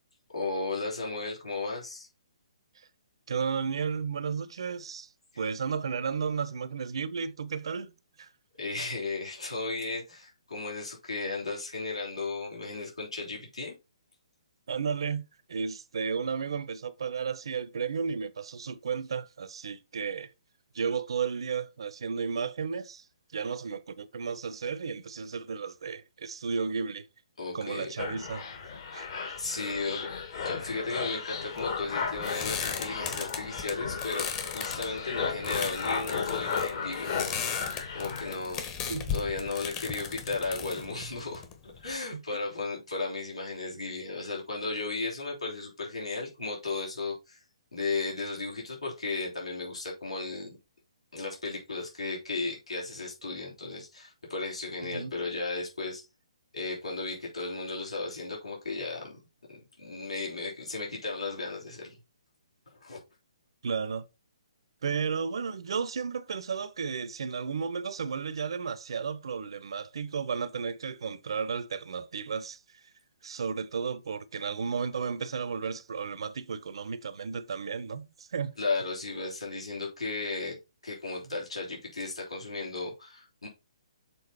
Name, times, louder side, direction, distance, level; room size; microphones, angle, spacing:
voice 1, 0.3-2.1 5.3-5.5 8.6-13.8 27.4-27.9 29.4-30.1 30.4-34.3 34.5-37.1 37.4-38.6 39.1-47.4 47.7-50.6 51.1-56.0 56.5-59.2 59.5-62.0 62.8-63.0 78.6-80.6 80.8-83.5, left 3 dB, 80° left, 3.5 m, -35 dB
voice 2, 3.3-5.1 5.4-7.9 8.2-8.3 14.7-20.3 20.7-23.0 23.3-27.1 27.5-28.4 28.9-29.1 38.9-39.2 42.1-42.4 54.9-55.1 63.6-64.1 64.8-72.6 73.2-78.5, right 6 dB, 55° right, 0.7 m, -33 dB
sound 1, 28.0-38.4, left 5 dB, 45° left, 1.6 m, -35 dB
sound 2, 31.6-41.9, left 7 dB, 25° left, 1.0 m, -37 dB
7.0 x 3.9 x 4.0 m
figure-of-eight pair, 130°, 3 cm